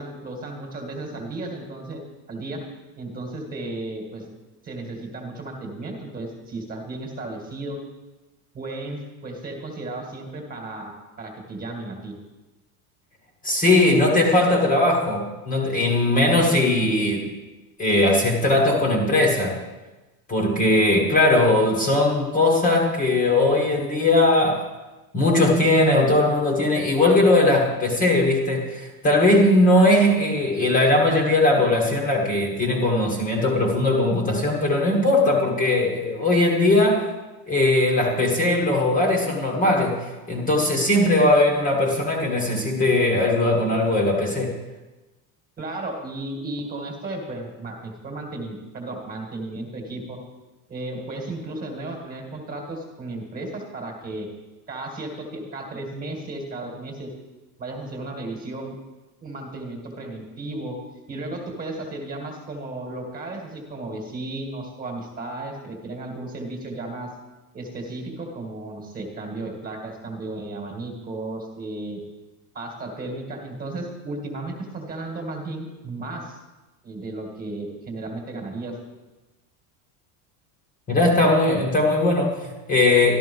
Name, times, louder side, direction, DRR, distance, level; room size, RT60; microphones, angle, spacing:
voice 1, 0.0-2.0 2.3-2.6 3.0-4.3 4.6-7.8 8.5-12.1 45.6-50.2 50.7-54.3 54.7-57.1 57.6-58.8 59.2-60.8 61.1-67.1 67.5-72.0 72.5-76.4 76.8-78.7, right 2 dB, 20° right, 3 dB, 2.0 m, -34 dB
voice 2, 13.4-17.3 17.8-19.6 20.3-24.7 25.1-37.1 37.5-39.9 40.3-44.5 80.9-83.2, left 2 dB, 20° left, 0 dB, 1.5 m, -19 dB
12.5 x 12.5 x 5.5 m, 1.1 s
cardioid pair, 180°, 45 cm